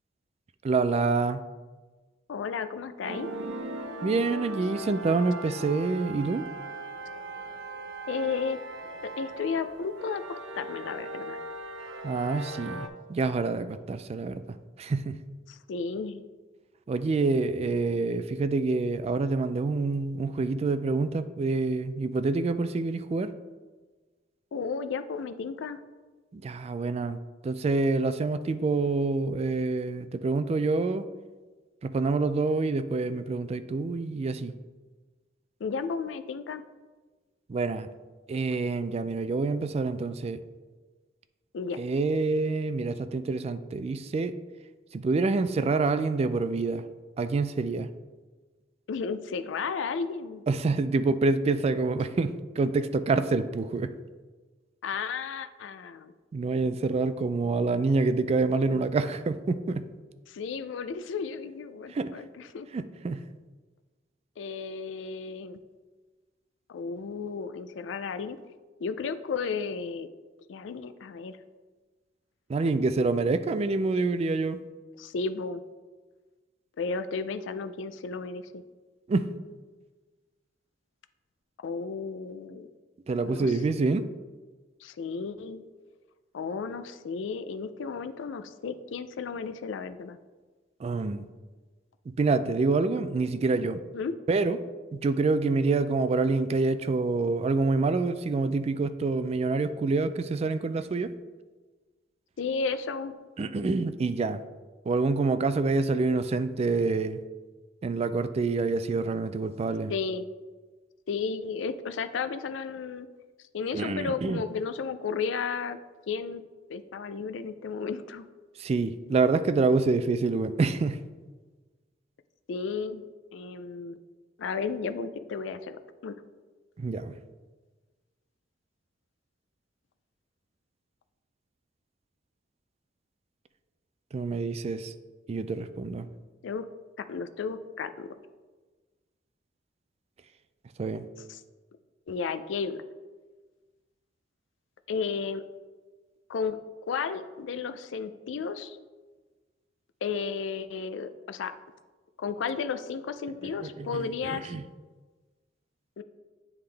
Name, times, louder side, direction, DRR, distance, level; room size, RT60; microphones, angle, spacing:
voice 1, 0.6-1.4 4.0-6.5 12.0-14.4 14.8-15.2 16.9-23.3 26.3-31.1 31.8-34.5 37.5-37.9 38.3-40.4 41.8-44.3 44.9-46.8 47.2-47.9 50.5-53.9 56.3-59.9 61.9-62.1 62.7-63.2 72.5-74.6 79.1-79.3 83.1-84.0 90.8-91.2 92.2-93.8 94.3-94.6 94.9-101.1 103.4-104.4 104.9-107.2 107.8-109.9 113.7-114.4 118.6-121.0 126.8-127.1 134.1-134.9 135.3-136.1 140.8-141.1 153.4-154.6, right 3 dB, 35° right, 11 dB, 0.3 m, -27 dB
voice 2, 2.3-3.3 8.1-8.6 9.0-11.4 15.5-16.3 24.5-25.8 35.6-36.6 41.5-41.8 48.9-50.4 54.8-56.1 60.3-62.7 64.4-65.6 66.7-68.4 68.8-70.1 70.5-71.4 75.0-75.6 76.8-78.6 81.6-82.7 83.2-83.6 84.8-85.6 86.3-90.2 93.9-94.1 102.4-103.1 109.9-110.3 111.1-113.1 113.5-115.8 116.1-116.4 116.7-118.3 122.5-123.0 123.3-124.0 124.4-126.2 136.4-136.7 137.0-138.1 141.3-141.4 142.1-142.8 144.9-145.4 146.3-146.6 146.9-148.8 150.0-151.5 152.2-154.5 156.0-156.1, left 5 dB, 75° left, 11 dB, 0.4 m, -33 dB
sound 1, 3.0-12.9, right 2 dB, 85° right, 0.5 m, -39 dB
9.4 x 3.5 x 3.3 m, 1.3 s
head